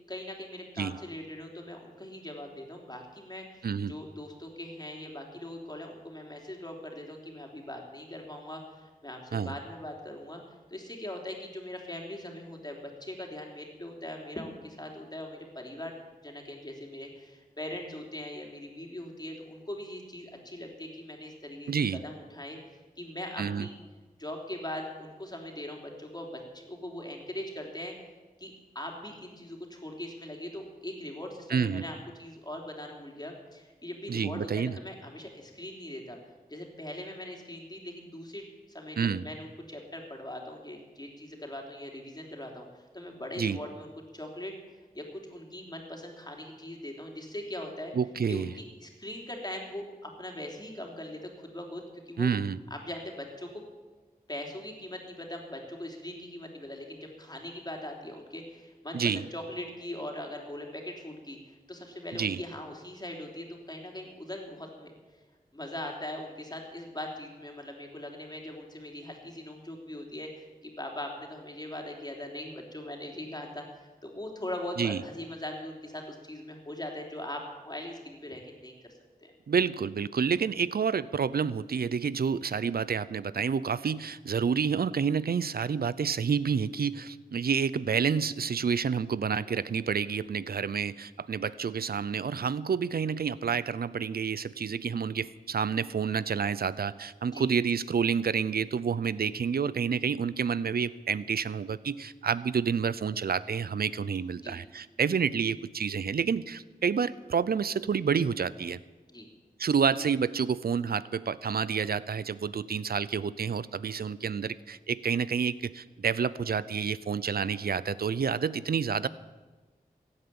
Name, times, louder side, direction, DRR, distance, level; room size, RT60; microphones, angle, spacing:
voice 1, 0.1-16.0 16.2-21.7 22.0-23.7 24.2-28.0 28.4-36.2 36.5-44.5 44.9-47.9 48.3-52.3 52.7-53.6 54.3-64.9 65.5-79.3 97.3-97.5 104.4-104.6 109.1-109.3, left 1 dB, 25° left, 1 dB, 3.5 m, -41 dB
voice 2, 3.6-3.9 9.3-9.5 21.7-22.0 23.4-23.7 31.5-31.8 34.1-34.8 39.0-39.2 43.4-43.6 47.9-48.5 52.2-52.6 58.9-59.2 62.1-62.4 74.8-75.0 79.5-108.8 109.6-119.1, right 6 dB, 80° right, 18 dB, 0.5 m, -29 dB
16.0 x 9.7 x 8.5 m, 1.3 s
wide cardioid pair, 50°, 16 cm